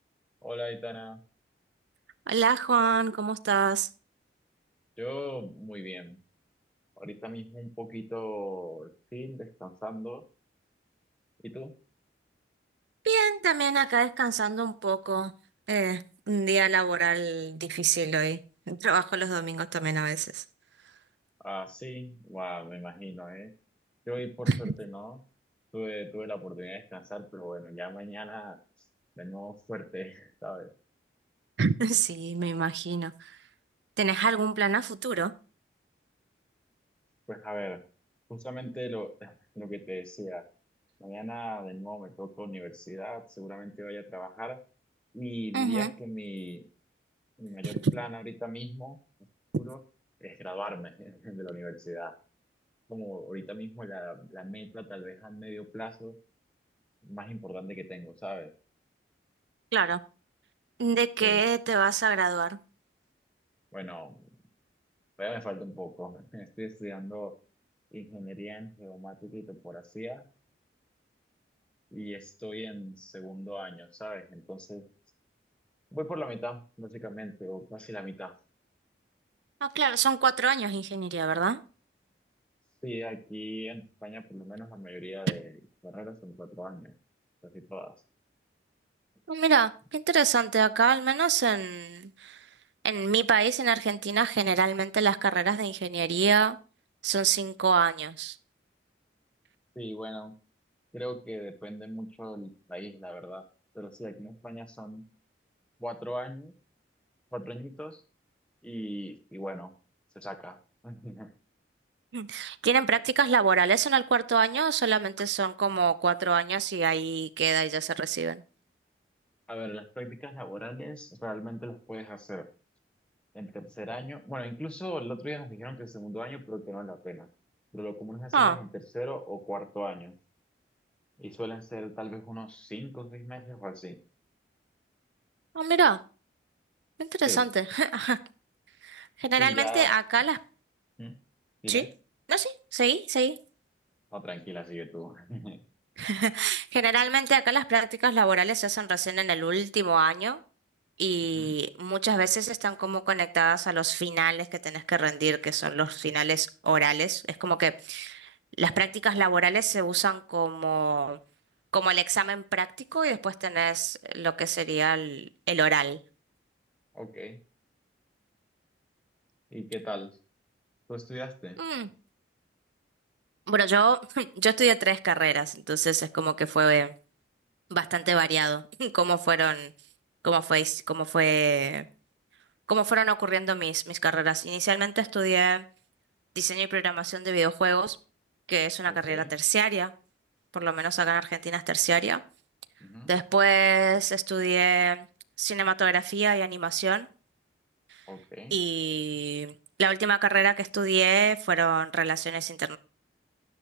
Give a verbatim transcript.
Hola, Itana. Hola Juan, ¿cómo estás? Yo muy bien. Ahorita mismo un poquito sin descansando. ¿Y tú? Bien, también acá descansando un poco. Eh, un día laboral difícil hoy. Trabajo los domingos también a veces. Ah, sí, wow, me imagino, ¿eh? Yo hoy por suerte no. Tuve, tuve la oportunidad de descansar, pero bueno, ya mañana de nuevo fuerte, ¿sabes? Sí, me imagino. ¿Tenés algún plan a futuro? Pues a ver, justamente lo, lo que te decía, mañana de nuevo me toca universidad, seguramente vaya a trabajar y diría Ujú. que mi, mi mayor plan ahorita mismo, en el futuro, es graduarme de la universidad. Como ahorita mismo la, la meta tal vez a medio plazo más importante que tengo, ¿sabes? Claro. ¿De Sí. qué te vas a graduar? Bueno, todavía me falta un poco. Estoy estudiando ingeniería en geomática y topografía y estoy en segundo año, ¿sabes? Entonces, voy por la mitad, básicamente, o casi la mitad. Ah, claro, son cuatro años de ingeniería, ¿verdad? Sí, aquí en España por lo menos la mayoría de carreras son cuatro años, casi todas. Ah, mira, qué interesante. Acá, al menos en, en mi país, en Argentina, generalmente las carreras de ingeniería son cinco años. Sí, bueno, creo que depende mucho del país, la verdad. Pero sí, aquí en España son cuatro años, cuatro añitos, y, y bueno, se saca. Mm. ¿Tienen prácticas laborales en el cuarto año o solamente son como cuatro años y ahí queda y ya se reciben? A ver, las prácticas laborales realmente las puedes hacer en tercer año. Bueno, incluso el otro día nos dijeron que el segundo año, pero que no es la pena. Pero lo común es hacerlas en Ah, tercero o cuarto año. Y suelen ser tal vez unos cinco o seis meses o así. ah, mira, qué Sí. interesante. Y Generalmente ya. acá las... ¿Mm? Dime. ¿Sí? No, sí, sí, sí. No, tranquila, sigue tú. Generalmente acá las prácticas laborales se hacen recién en el último año Ujú. y muchas veces están como conectadas a los finales que tenés que rendir, que son los finales orales. Es como que las prácticas laborales se usan como, como el examen práctico y después tenés lo que sería el, el oral. Ok. ¿Y qué tal? ¿Tú estudiaste? Mm. Bueno, yo, yo estudié tres carreras, entonces es como que fue bastante variado cómo fueron, cómo fue, cómo fue, cómo fueron ocurriendo mis, mis carreras. Inicialmente estudié diseño y programación de videojuegos, que es una Ok. carrera terciaria, por lo menos acá en Argentina es terciaria. Ujú. Después estudié cinematografía y animación Ok. y la última carrera que estudié fueron relaciones internacionales.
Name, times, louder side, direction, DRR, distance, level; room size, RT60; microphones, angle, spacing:
voice 1, 0.4-1.2 5.0-6.2 7.0-10.2 11.4-11.7 21.4-23.5 24.0-25.2 25.7-28.6 29.2-30.7 37.3-37.8 38.3-40.4 41.0-44.6 45.1-46.7 47.4-49.0 49.5-49.8 50.2-52.1 52.9-56.1 57.0-58.5 61.2-61.4 63.7-64.2 65.2-67.3 67.9-70.2 71.9-74.9 75.9-78.3 82.8-85.5 85.8-86.9 87.4-87.9 99.7-100.3 100.9-103.4 103.7-105.0 105.8-106.5 107.3-108.0 108.6-109.7 110.1-110.6 110.8-111.3 119.5-122.5 123.3-127.3 127.7-130.1 131.2-134.0 137.3-137.4 139.4-139.9 141.0-141.1 141.6-141.9 144.1-145.6 151.2-151.5 166.9-167.4 169.5-170.2 170.9-171.6 188.9-189.3 192.8-193.1 198.1-198.5, equal, 5° left, 7 dB, 1.3 m, -39 dB
voice 2, 2.3-3.9 13.0-15.3 15.7-18.4 18.7-20.4 24.5-24.7 31.6-33.1 34.0-35.3 45.5-45.9 47.6-47.9 59.7-60.0 60.8-62.6 79.6-81.6 89.3-92.4 92.8-96.6 97.0-98.3 112.1-118.4 128.3-128.6 135.5-136.0 137.0-138.2 138.8-140.4 141.7-141.9 142.3-143.4 146.0-150.4 151.0-158.3 158.6-161.2 161.7-162.7 162.9-166.0 171.6-171.9 173.5-176.9 177.7-179.7 180.2-181.9 182.7-185.6 186.4-188.0 188.5-189.9 190.5-192.2 193.1-195.1 195.4-197.1 198.5-199.5 199.8-202.8, right 6 dB, 80° right, 15 dB, 0.6 m, -25 dB
12.5 x 10.0 x 2.9 m, 0.35 s
head